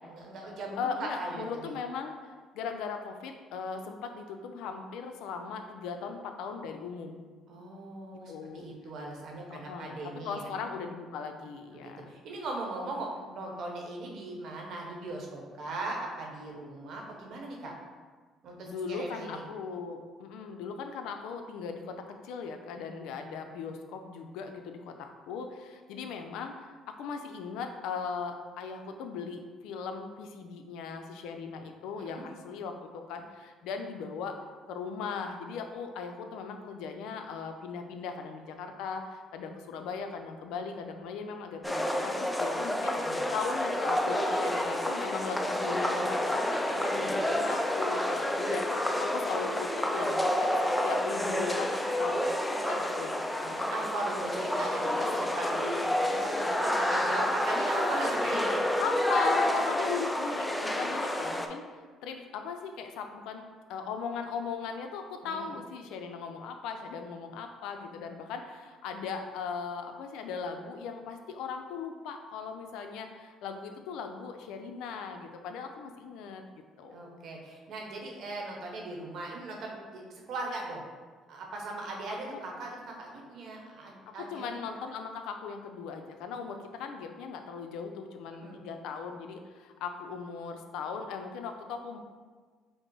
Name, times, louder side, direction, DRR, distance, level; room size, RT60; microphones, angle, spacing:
voice 1, 0.1-1.7 7.5-10.5 11.7-17.7 18.4-19.4 32.0-32.2 42.9-43.2 53.4-58.6 65.2-65.5 76.9-80.0 80.3-80.8 81.3-84.6 88.3-88.6, right 2 dB, 65° right, 0 dB, 0.9 m, -38 dB
voice 2, 0.8-2.2 2.5-7.2 8.3-8.6 9.5-12.0 18.7-34.4 34.7-53.2 58.8-61.6 62.0-63.4 63.7-76.4 76.8-77.1 82.3-82.4 84.2-92.0, left 5 dB, 85° left, 5 dB, 0.4 m, -38 dB
sound 1, 41.6-61.5, left 1 dB, 10° left, 0.3 m, -29 dB
5.0 x 2.0 x 4.6 m, 1.5 s
cardioid pair, 100°, 0 cm